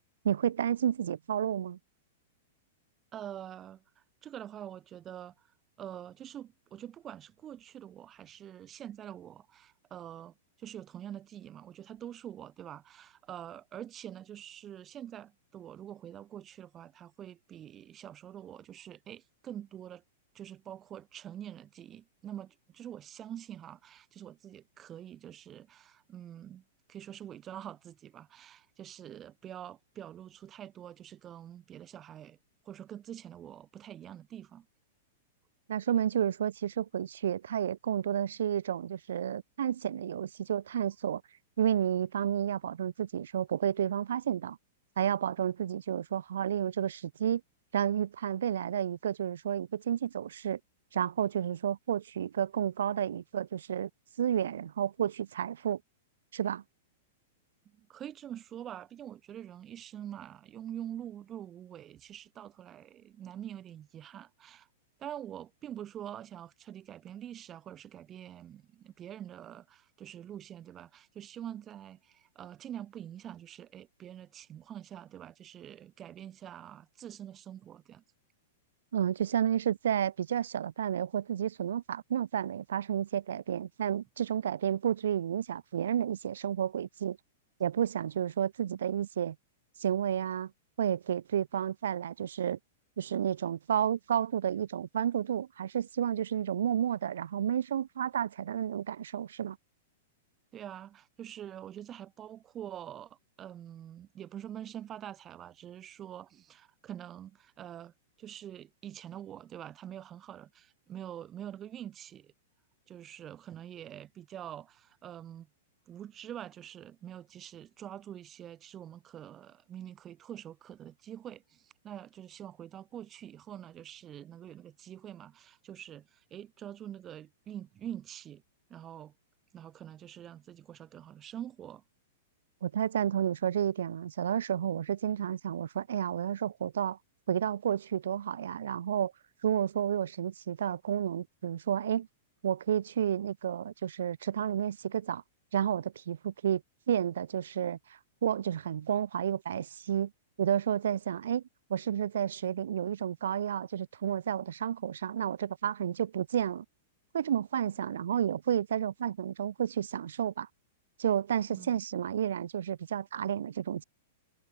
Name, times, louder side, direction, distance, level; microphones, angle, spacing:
voice 1, 0.2-1.8 35.7-41.2 41.6-44.6 45.0-47.4 47.7-50.6 50.9-53.9 54.2-55.8 56.3-56.6 78.9-87.2 87.6-89.4 89.8-90.5 90.8-92.6 93.0-99.6 132.6-137.0 137.3-139.1 139.4-142.1 142.4-145.2 145.5-146.6 146.9-150.1 150.4-151.4 151.7-156.6 157.1-160.5 161.0-163.8, right 9 dB, 90° right, 0.5 m, -31 dB
voice 2, 3.1-3.8 4.2-5.5 5.8-20.0 20.3-26.6 26.9-32.4 32.7-34.7 57.7-64.7 65.0-78.0 100.5-107.9 108.2-112.3 112.9-115.5 115.9-128.4 128.7-129.1 129.5-131.8 161.5-161.8, right 10 dB, 15° right, 0.8 m, -45 dB
supercardioid pair, 175°, 0 cm